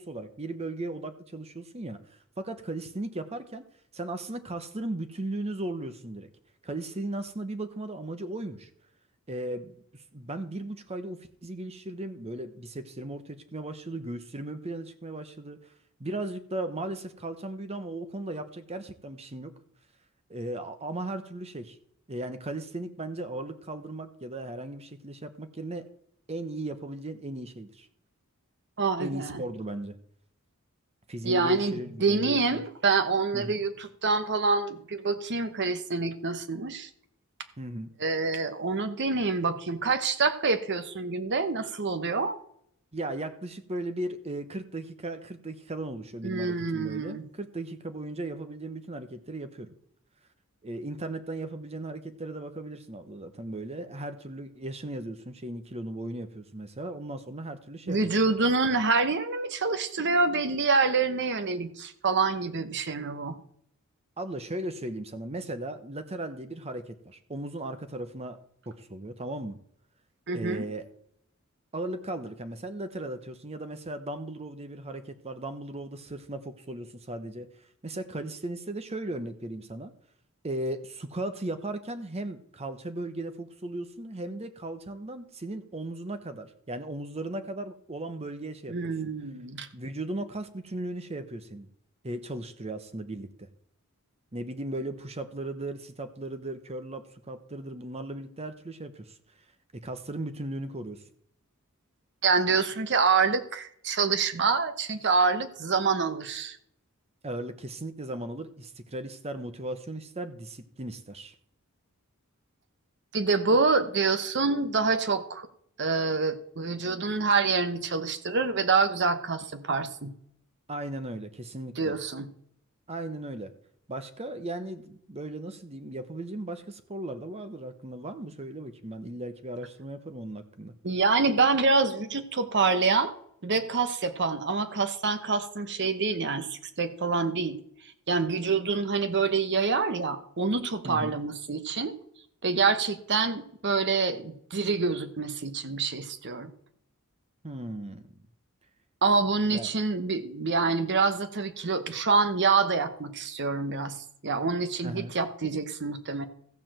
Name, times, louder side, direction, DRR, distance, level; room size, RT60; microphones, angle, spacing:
voice 1, 0.0-3.6 3.9-6.3 6.6-8.7 9.3-9.8 10.1-15.6 16.0-19.5 20.3-21.8 22.1-25.9 26.3-27.9 29.0-30.0 31.1-32.6 33.3-33.6 37.6-37.9 42.9-49.7 50.6-58.3 64.2-68.4 68.7-69.6 70.3-70.9 71.7-77.5 77.8-79.9 80.4-88.8 89.7-91.7 92.0-93.5 94.3-99.2 99.8-101.0 107.2-111.3 120.7-121.9 122.9-123.5 123.9-130.7 140.8-141.2 147.4-148.0 149.5-149.7 154.8-155.1, right 1 dB, 30° right, 10 dB, 0.9 m, -37 dB
voice 2, 28.8-29.4 31.2-36.9 38.0-42.4 46.2-47.2 57.9-63.4 70.3-70.6 88.7-89.7 102.2-106.6 113.1-115.5 115.8-120.1 121.8-122.3 130.8-133.1 133.4-137.6 138.1-141.9 142.4-146.5 149.0-153.9 154.2-156.3, right 4 dB, 55° right, 11 dB, 1.1 m, -26 dB
14.5 x 5.0 x 7.5 m, 0.68 s
head